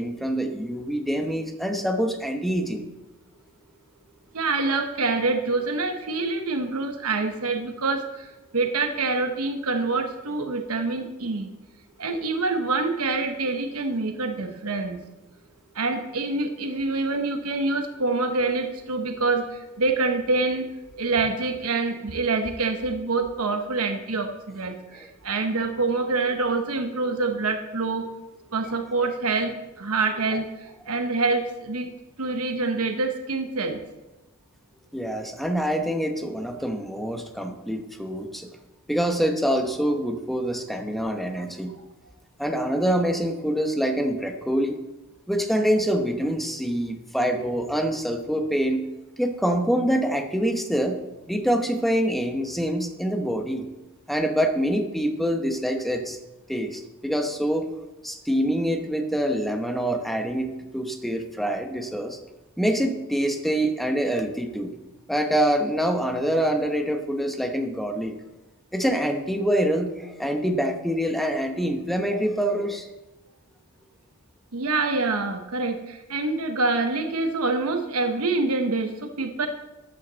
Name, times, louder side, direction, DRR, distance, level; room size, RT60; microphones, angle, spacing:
voice 1, 0.0-2.9 24.9-25.1 30.3-30.4 34.9-38.5 38.9-41.8 42.4-44.8 45.3-48.8 49.2-53.7 54.1-56.2 56.5-57.7 58.0-62.2 62.6-64.8 65.1-68.2 68.7-72.9, equal, ahead, 5 dB, 0.9 m, -25 dB
voice 2, 4.3-11.5 12.0-15.0 15.7-20.7 21.0-28.0 28.5-31.9 32.2-33.8 74.5-79.5, right 3 dB, 80° right, 5 dB, 1.0 m, -26 dB
13.5 x 9.0 x 4.0 m, 1.0 s
head